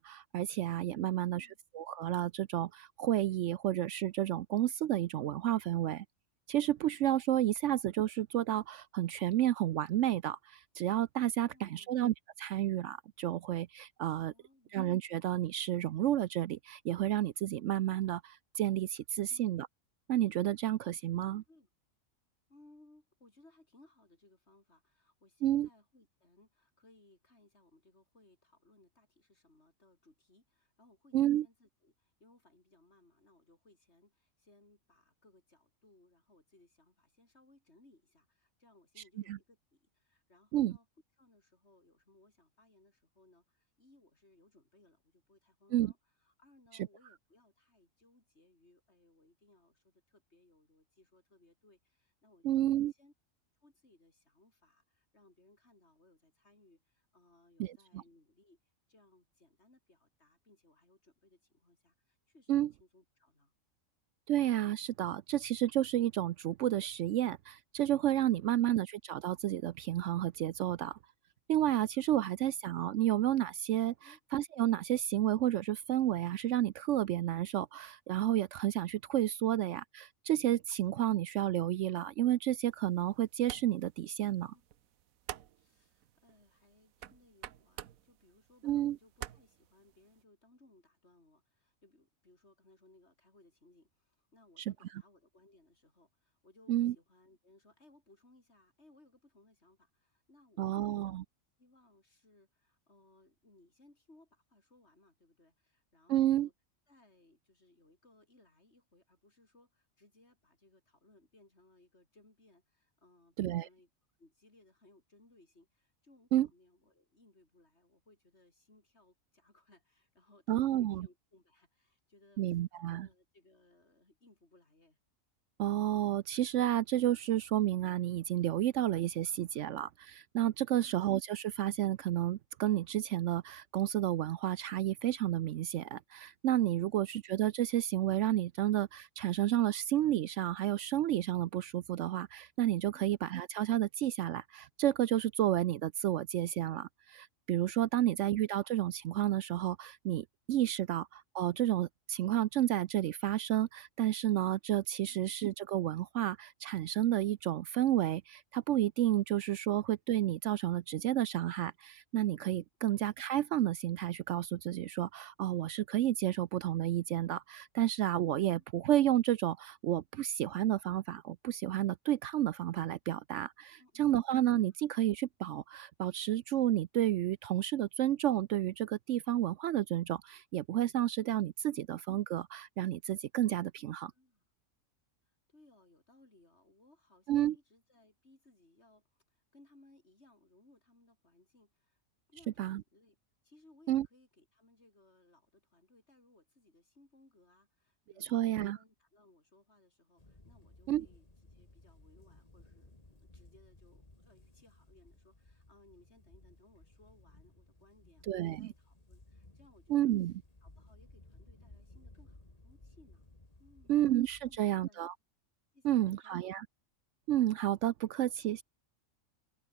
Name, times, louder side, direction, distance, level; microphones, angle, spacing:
voice 1, 0.0-1.5 1.7-6.0 6.5-14.3 14.7-19.7 20.1-21.4 25.4-25.7 31.1-31.5 39.3-39.4 40.5-40.7 45.7-45.9 52.4-52.9 57.6-58.0 62.5-62.7 64.3-71.0 71.5-73.9 74.3-84.5 88.6-89.0 94.7-94.8 96.7-96.9 100.6-101.2 106.1-106.5 113.4-113.7 116.3-116.5 120.5-121.1 122.4-123.1 125.6-151.1 151.3-184.1 187.3-187.5 192.6-192.8 193.9-194.1 198.2-198.8 200.9-201.1 208.3-208.7 209.9-210.3 213.9-215.1 215.8-216.7 217.3-218.6, right 12 dB, 70° right, 0.8 m, -31 dB
voice 2, 1.0-1.6 11.4-11.9 14.3-14.7 19.3-19.4 21.5-21.7 22.5-40.9 41.2-52.6 52.9-53.1 53.6-58.6 58.9-63.5 68.4-68.8 72.2-72.6 74.0-74.2 79.4-79.6 84.5-84.6 85.6-101.2 101.6-106.5 106.9-113.9 114.2-122.6 122.9-125.0 130.7-131.0 136.8-137.1 142.9-143.1 148.0-148.3 150.9-151.0 155.1-155.4 162.8-163.0 168.5-168.7 173.8-174.1 181.7-181.8 184.1-184.5 185.5-192.0 192.3-193.2 193.4-213.3 213.6-214.1 214.4-215.1 215.7-216.6, left 2 dB, 55° left, 5.3 m, -65 dB
sound 1, 82.7-90.2, right 11 dB, 90° right, 1.3 m, -50 dB
sound 2, 200.2-214.6, left 2 dB, 30° left, 2.8 m, -59 dB
omnidirectional pair, 1.4 m